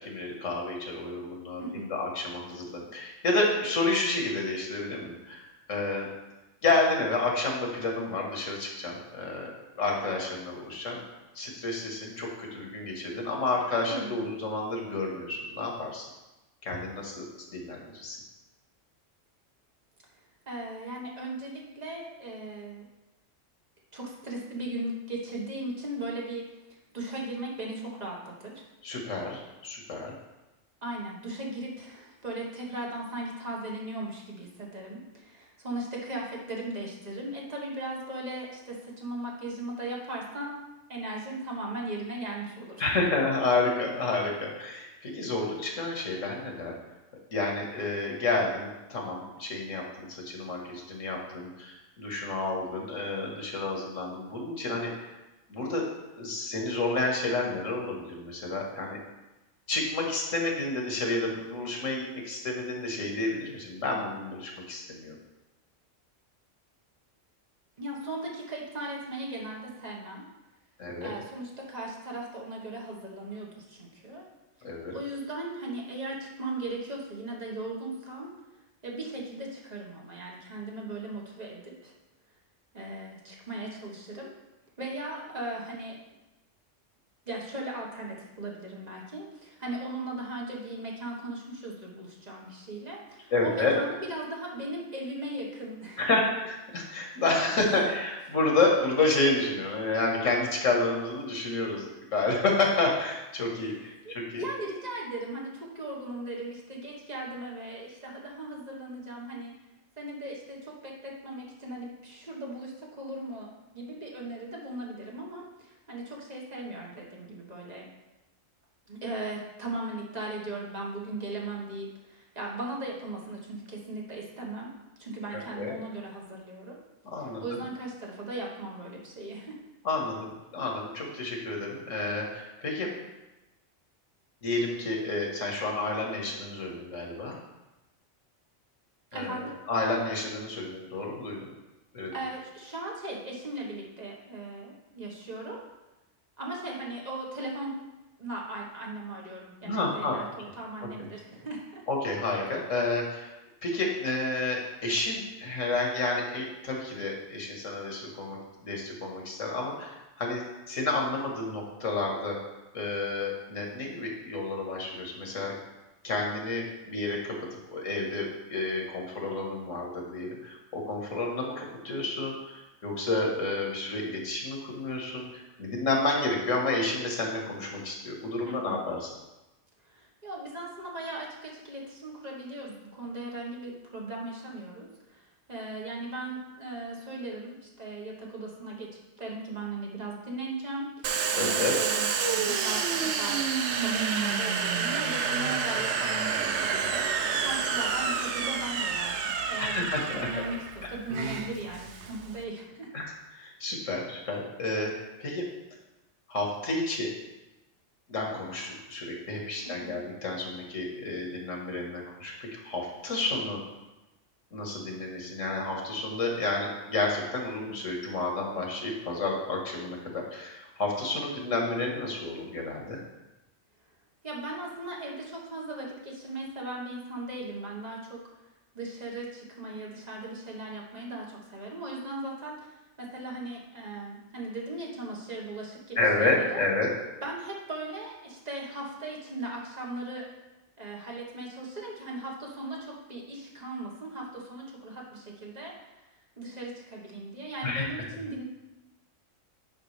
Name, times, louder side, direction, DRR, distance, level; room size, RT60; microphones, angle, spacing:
voice 1, 0.0-6.1 6.6-9.5 9.8-11.0 11.4-16.0 16.6-17.3 17.5-18.2 28.8-30.1 42.8-46.7 47.3-55.1 55.5-55.8 56.2-59.0 59.7-65.2 70.8-71.1 74.6-74.9 93.3-93.7 96.0-104.4 125.3-125.8 127.1-127.4 129.8-132.9 134.4-137.4 139.1-139.4 139.7-141.5 141.9-142.1 149.6-150.2 151.0-151.1 151.9-153.3 153.6-160.4 160.7-162.4 162.7-165.5 166.0-179.1 191.3-191.7 199.6-200.3 200.8-200.9 202.9-204.9 205.2-205.4 206.3-207.1 208.1-213.6 214.5-223.0 236.0-236.9 247.6-247.9, left 3 dB, 80° left, 0 dB, 1.8 m, -30 dB
voice 2, 1.6-1.9 13.9-14.3 20.5-22.9 23.9-26.5 26.9-28.5 30.8-40.6 40.9-42.9 67.8-70.2 71.0-74.2 74.9-78.3 78.8-81.9 82.7-84.3 84.8-86.0 87.3-96.0 97.7-97.8 103.5-109.5 110.0-117.9 118.9-126.8 127.4-129.6 139.1-139.6 142.1-145.6 146.4-147.8 148.2-151.8 178.4-178.8 179.8-188.9 189.2-202.9 209.6-210.0 224.2-228.2 228.7-236.6 237.2-240.3 240.8-245.9 246.4-248.4, right 2 dB, 35° right, -2 dB, 1.4 m, -38 dB
Domestic sounds home sounds, 191.0-202.4, right 6 dB, 70° right, 0.9 m, -29 dB
9.9 x 4.9 x 3.2 m, 1.0 s
omnidirectional pair, 1.3 m